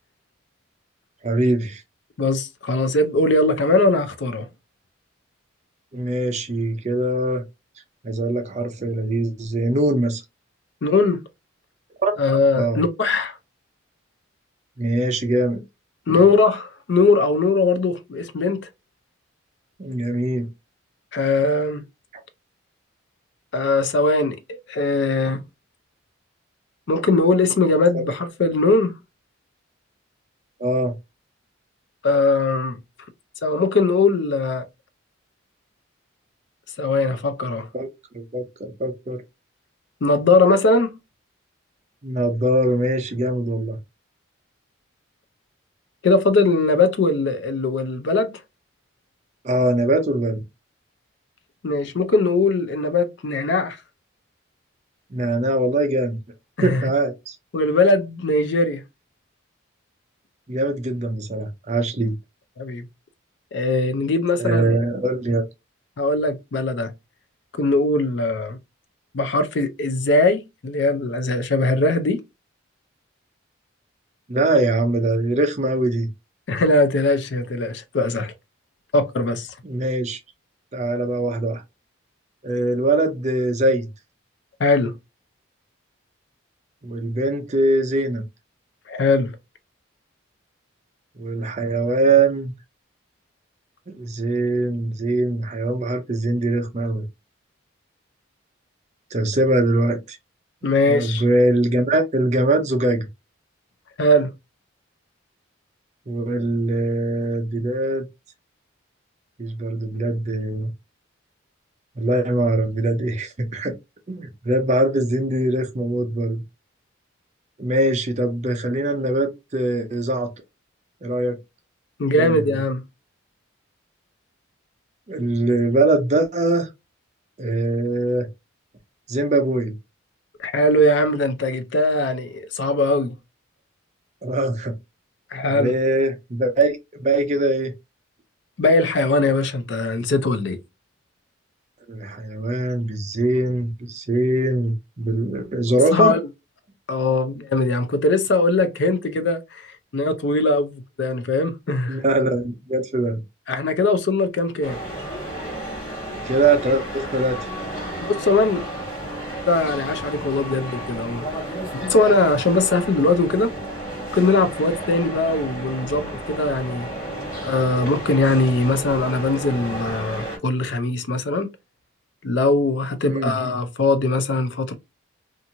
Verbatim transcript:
حبيبي. بص خلاص، ابقى قول يلا كمان وانا هختاره. ماشي كده. عايز اقول لك حرف لذيذ زي نون مثلا. نون. آه اه. نوح. ماشي جامد. نورة. نور او نورة برضه باسم بنت. جميل. آه آه ثواني. آه ممكن نقول اسم جماد بحرف النون. اه. آه سو- ممكن نقول آه، ثواني افكر اهو. فكر فكر فكر. نضارة مثلا. نضارة ماشي جامد والله. كده فاضل النبات وال... ال- والبلد. اه نبات والبلد. ماشي، ممكن نقول النبات نعناع. نعناع والله جامد. عاش. والبلد نيجيريا. جامد جدا بصراحة، عاش لي. حبيبي. آه نجيب مثلا. آه قول لي يلا. هقول لك بلد. ممكن نقول آه، بحرف ازاي اللي هي زي شبه الره دي. لا يا عم ده دي رخمة أوي دي. لا تلاش تلاش تبقى سهل. فكر بس. ماشي. تعالى بقى واحدة واحدة. آه الولد زيد. حلو. والبنت زينب. حلو. والحيوان زين. زين حيوان بحرف الزين دي رخمة أوي. ترسبها دلوقتي. طب ماشي. الجماد الجماد زجاجة. حلو. والبلاد مفيش برضه بلاد. والله ما أعرف بلاد إيه. بلاد بحرف الزين دي رخمة موت برضه. ماشي طب خلينا النبات آه، زعتر. إيه رأيك؟ حلو جامد يا ده. عم. البلد بقى آه، زيمبابوي. حلو يا عم، ده انت جبتها يعني صعبة أوي. آه، حلو. وباقي باقي كده إيه؟ باقي الحيوان يا باشا، انت نسيته ولا ايه؟ الحيوان بالزين بالسين صح. بالزرافة. اه جامد يا عم، كنت لسه اقول لك هنت كده ان هي طويلة أوي كده يعني فاهم. لا لا جت في بالي. احنا كده وصلنا لكام كام؟ كده تلاتة تلاتة. بص يا مان، ده يعني عاش عليك والله بجد كده. بص هو انا عشان بس هقفل دلوقتي وكده، ممكن نلعب في وقت تاني بقى ونظبط كده يعني. آه ممكن يعني مثلا انا بنزل آه كل خميس مثلا، لو هتبقى مم. فاضي مثلا فترة.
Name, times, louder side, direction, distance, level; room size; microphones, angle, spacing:
voice 1, 1.2-1.8 5.9-7.4 8.0-10.2 12.0-12.1 12.6-12.8 14.8-15.6 16.1-16.2 19.8-20.5 27.9-28.0 30.6-30.9 37.7-37.9 38.1-39.2 42.0-43.8 49.4-50.4 55.1-56.2 56.6-57.4 60.5-62.2 64.4-65.4 74.3-76.1 79.6-80.2 80.7-81.6 82.4-83.9 86.8-88.2 91.2-92.5 93.9-97.0 99.1-100.2 100.9-103.1 106.1-108.1 109.4-110.7 112.0-113.7 114.1-116.4 117.6-120.3 121.0-121.4 122.2-122.5 125.1-126.7 127.4-128.3 129.1-129.8 134.2-134.7 135.5-137.7 141.9-146.2 151.9-153.2 156.1-157.5 173.0-173.3, right 2 dB, 35° right, 0.5 m, -22 dB
voice 2, 2.2-4.5 10.8-11.2 12.2-13.4 16.1-18.7 21.1-21.8 23.5-24.4 24.7-25.4 26.9-28.9 32.0-32.8 33.4-34.6 36.8-37.7 40.0-40.9 46.0-48.4 51.6-53.8 56.6-56.8 57.5-58.8 62.6-62.9 63.5-64.7 66.0-66.9 67.6-68.6 69.1-72.2 76.5-78.3 78.9-79.5 84.6-84.9 88.9-89.3 100.6-101.2 104.0-104.3 122.0-122.8 130.4-133.1 135.3-135.7 138.6-140.6 145.9-146.2 146.9-152.0 153.5-154.8 158.0-158.6 159.5-161.2 161.7-163.5 164.1-166.9 167.4-171.5 172.2-174.7, left 2 dB, 60° left, 0.4 m, -20 dB
sound 1, 154.6-170.4, right 1 dB, 15° left, 1.3 m, -32 dB
2.8 x 2.5 x 2.6 m
head